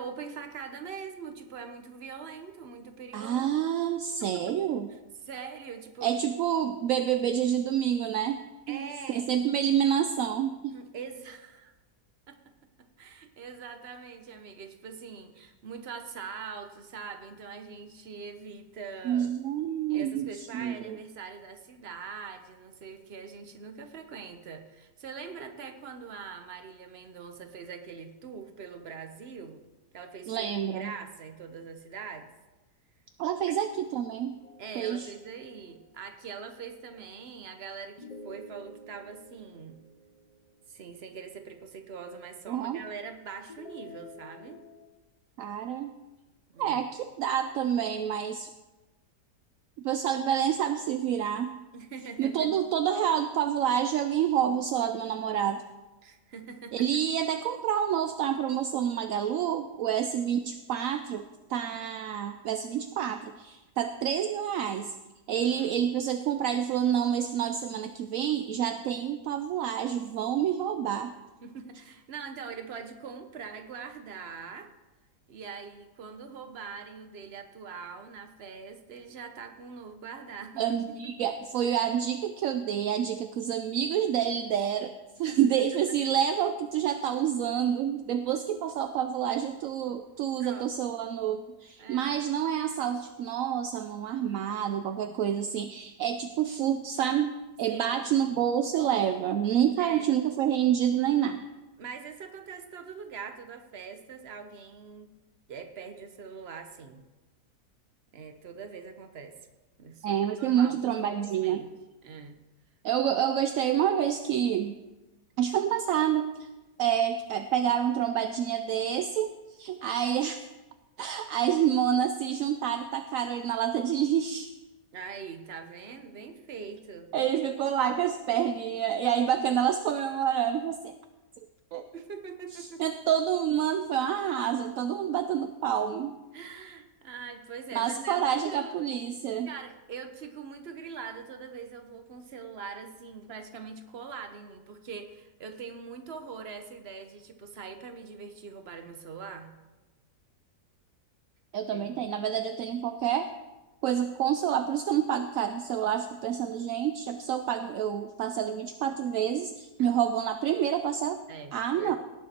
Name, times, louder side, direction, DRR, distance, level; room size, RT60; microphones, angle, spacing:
voice 1, 0.0-3.5 4.2-4.4 4.9-6.1 8.7-9.3 10.7-11.7 12.3-12.4 13.0-19.3 19.9-29.7 29.9-32.3 33.5-33.6 34.6-39.8 40.7-44.6 46.5-46.8 51.7-52.5 56.0-56.9 65.3-65.8 71.4-74.7 75.3-80.8 81.2-81.3 85.3-85.4 90.4-90.7 91.8-92.1 97.7-98.4 99.8-100.1 101.8-105.1 105.5-107.0 108.1-109.4 109.8-111.7 112.0-112.4 124.9-127.1 131.9-133.0 136.3-138.8 139.5-149.5 151.7-152.0 159.8-159.9 161.3-162.0, right 6 dB, 45° right, 7 dB, 1.1 m, -43 dB
voice 2, 3.1-4.9 6.0-8.4 8.7-10.7 19.0-21.0 30.3-30.9 33.2-34.3 34.8-35.1 42.5-42.8 45.4-46.0 46.6-48.5 49.8-51.5 52.2-55.6 56.7-64.9 65.3-71.1 80.6-84.9 85.2-97.3 97.6-101.4 110.0-111.6 112.8-114.7 115.4-116.5 116.8-119.3 119.6-120.5 121.0-124.5 127.1-130.9 131.7-131.8 132.8-136.1 137.7-139.5 151.5-153.3 153.8-161.2 161.5-162.0, right 9 dB, 70° right, 9 dB, 0.8 m, -28 dB
sound 1, 34.4-36.0 38.0-41.1 43.5-44.9, left 1 dB, 30° left, 0.9 m, -50 dB
18.0 x 7.1 x 4.4 m, 1.1 s
omnidirectional pair, 1.8 m